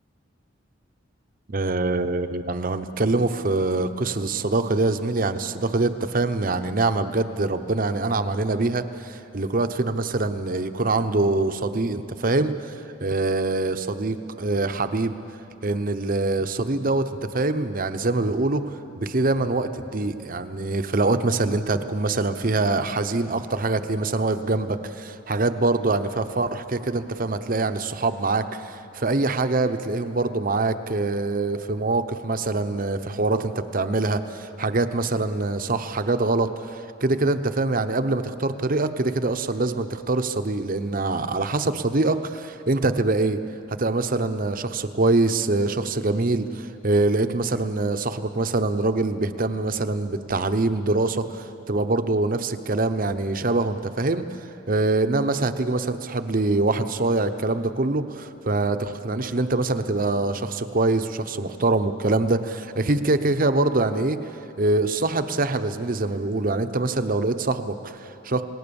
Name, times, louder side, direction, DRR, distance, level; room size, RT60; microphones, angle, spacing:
voice 1, 1.5-12.7 13.0-15.2 15.6-18.6 18.9-43.4 43.7-64.2 64.6-68.4, right 2 dB, 45° right, 9 dB, 0.9 m, -24 dB
28.0 x 19.0 x 7.1 m, 2.9 s
head